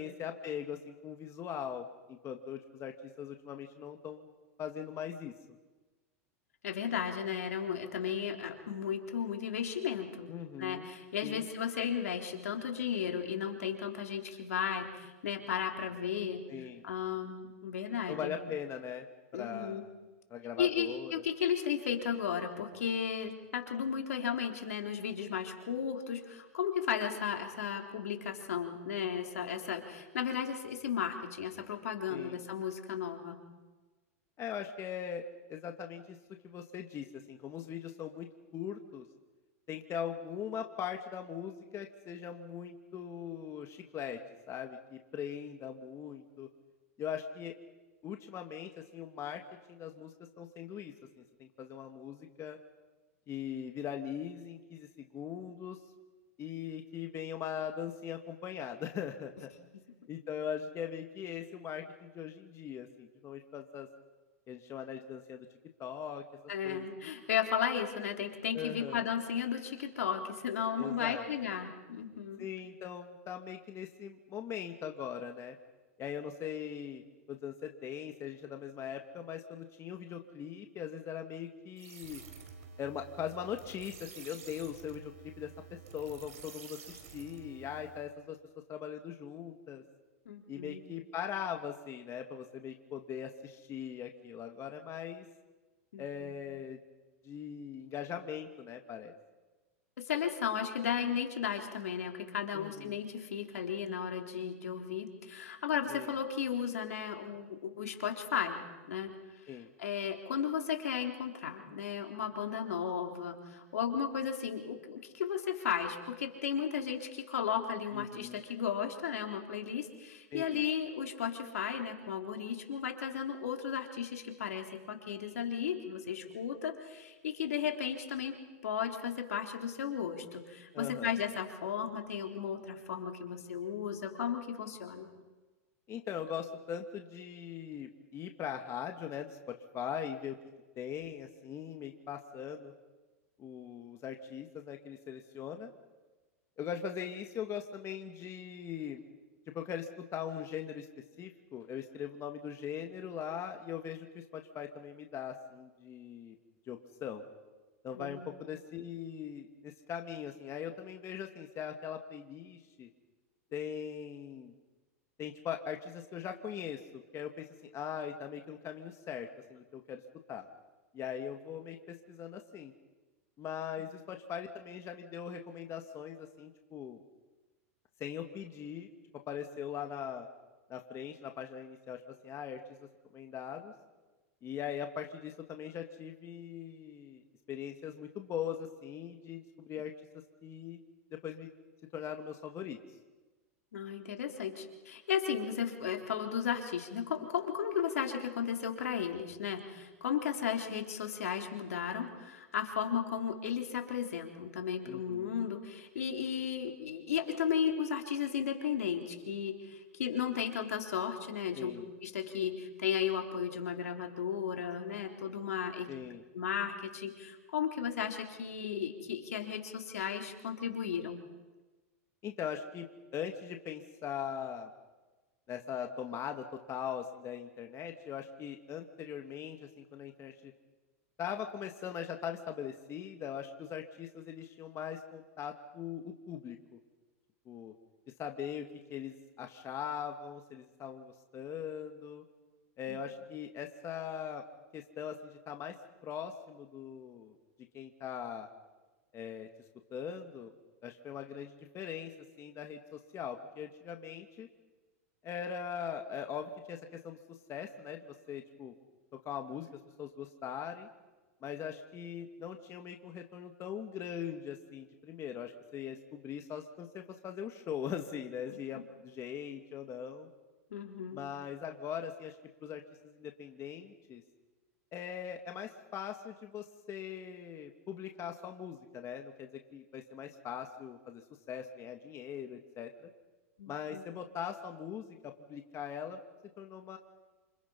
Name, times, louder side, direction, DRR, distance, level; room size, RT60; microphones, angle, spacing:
voice 1, 0.0-4.3 4.6-5.3 10.3-10.9 11.2-11.5 16.5-16.8 18.1-19.1 19.3-19.9 20.3-21.2 32.1-32.4 34.4-35.2 35.5-36.2 36.4-39.1 39.7-44.2 44.5-46.5 47.0-47.5 48.0-49.4 49.7-52.6 53.3-55.8 56.4-59.5 60.1-63.9 64.5-65.5 65.8-66.2 66.6-67.1 68.5-69.1 70.8-71.3 72.4-75.6 76.0-77.0 77.3-82.2 82.8-88.4 88.7-89.8 90.5-95.3 96.0-96.8 97.2-99.1 102.5-103.0 105.9-106.1 109.5-109.7 117.9-118.4 120.3-120.6 130.7-131.1 135.9-140.4 140.8-142.7 143.4-145.7 146.6-149.0 149.5-150.9 151.2-156.4 156.7-157.2 157.8-162.9 163.5-164.5 165.2-170.0 170.3-170.5 170.9-172.7 173.4-177.0 178.0-178.9 179.3-180.3 180.7-183.7 184.4-187.2 187.5-189.9 190.4-190.8 191.1-191.5 191.9-192.8 204.9-205.3 211.5-211.9 215.9-216.2 222.2-222.9 223.1-224.7 225.5-230.5 231.2-236.8 237.5-237.7 238.2-242.2 242.8-244.4 244.7-245.7 246.0-247.3 247.7-248.5 249.1-249.5 249.9-250.5 250.8-252.1 252.4-254.5 255.2-258.7 259.2-260.9 261.4-270.3 271.1-274.2 274.9-281.2 281.5-283.1 283.7-286.2 286.6-287.0, left 8 dB, 35° left, 4 dB, 2.4 m, -41 dB
voice 2, 6.6-10.3 10.6-16.4 16.8-18.3 19.3-19.8 20.6-33.4 66.5-72.5 90.3-90.8 95.9-96.3 100.0-108.6 108.9-109.2 109.8-128.4 128.6-135.1 158.0-158.3 173.8-173.9 193.7-211.7 212.0-215.9 216.3-221.2 242.9-243.0 268.5-268.6 270.7-271.2 283.6-284.1, left 8 dB, 80° left, 3 dB, 3.5 m, -35 dB
sound 1, 81.8-88.1, right 7 dB, 75° right, 5.1 m, -51 dB
29.5 x 28.0 x 5.6 m, 1.2 s
hypercardioid pair, 105°, 8 cm